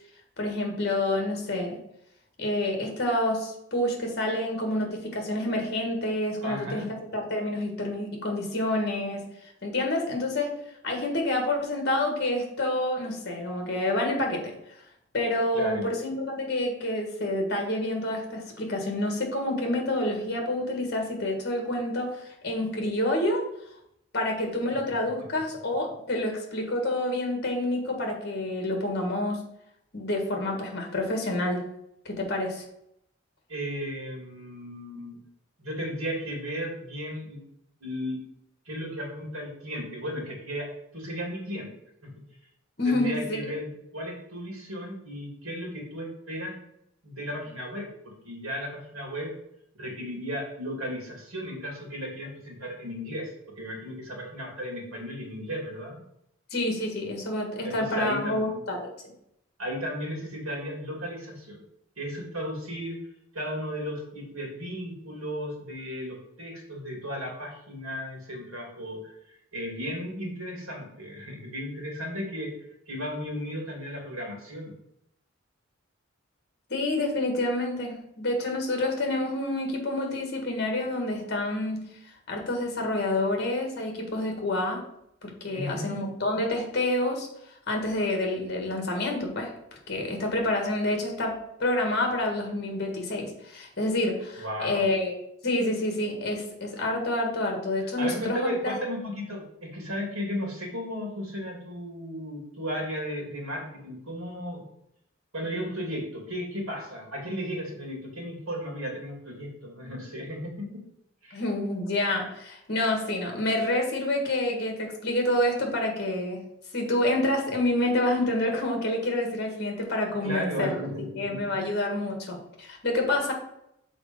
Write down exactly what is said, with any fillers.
Por ejemplo, no sé, eh, estos push que salen como notificaciones emergentes cuando tú tienes que Ajá. aceptar términos y, torni- y condiciones, ¿me entiendes? Entonces, hay gente que da por sentado que esto, no sé, como que va en el paquete. Pero por Claro. eso es importante que, que se detalle bien toda esta explicación. No sé cómo qué metodología puedo utilizar si te echo el cuento en criollo para que tú me lo traduzcas o te lo explico todo bien técnico para que lo pongamos de forma pues más profesional. ¿Qué te parece? Eh, yo tendría que ver bien l- qué es lo que apunta el cliente. Bueno, que, que tú serías mi cliente. Tendría que Sí. ver cuál es tu visión y qué es lo que tú esperas de la página web, porque ya la página web requeriría localización en caso que la quieran presentar en inglés, porque me imagino que esa página va a estar en español y en inglés, ¿verdad? Sí, sí, sí, eso va a estar Entonces para ahí, tam- ambos targets. Sí. ahí también necesitarían localización. Eso es traducir cada uno de los hipervínculos, de los textos de toda la página. Ese es un trabajo eh, bien interesante, bien interesante que, que va muy unido también a la programación. Sí, definitivamente. De hecho, nosotros tenemos un equipo multidisciplinario donde están hartos desarrolladores, hay equipos de Q A, porque hacen un Ujú. montón de testeos antes de- del, del lanzamiento, pues, porque esta preparación de hecho está programada para el dos mil veintiséis. Es decir, Wow. eh, sí, sí, sí, sí, es, es harto, harto, harto. De hecho, A ver, nosotros cuéntame, ahorita... cuéntame un poquito. Es que sabes que yo no sé cómo funciona tu, tu área de, de marketing. ¿Cómo, cuando llega un proyecto, qué, qué pasa? ¿A quién le llega ese proyecto? ¿Quién informa? Mira, tenemos un proyecto. No sé. Ya, no, sí, no. Me re sirve que, que te explique todo esto para que si tú entras en mi mente vas a entender como qué le quiero decir al cliente para Claro. convencerlo. Así que me va a ayudar mucho. Lo que pasa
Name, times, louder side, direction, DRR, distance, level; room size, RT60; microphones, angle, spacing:
voice 1, 0.4-1.8 2.4-6.8 7.1-9.2 9.6-10.5 10.8-14.5 15.1-23.4 24.1-29.4 29.9-31.6 32.0-32.6 42.8-43.5 56.5-58.9 76.7-81.8 82.3-84.8 85.2-87.3 87.7-89.5 89.9-95.1 95.4-98.8 111.3-116.4 116.7-120.8 121.1-123.3, left 1 dB, 50° left, 2 dB, 1.6 m, -28 dB
voice 2, 6.4-6.9 15.5-15.9 33.5-35.2 35.6-37.4 37.8-38.2 38.6-41.7 42.0-42.1 42.8-46.6 47.0-49.3 49.7-56.0 57.6-58.6 59.6-61.6 62.0-63.0 63.3-72.6 72.9-74.7 85.5-86.0 94.4-95.0 98.0-104.6 105.3-110.8 111.2-111.4 120.2-121.2, equal, 80° right, 0 dB, 2.5 m, -35 dB
6.4 x 4.2 x 5.2 m, 0.77 s
head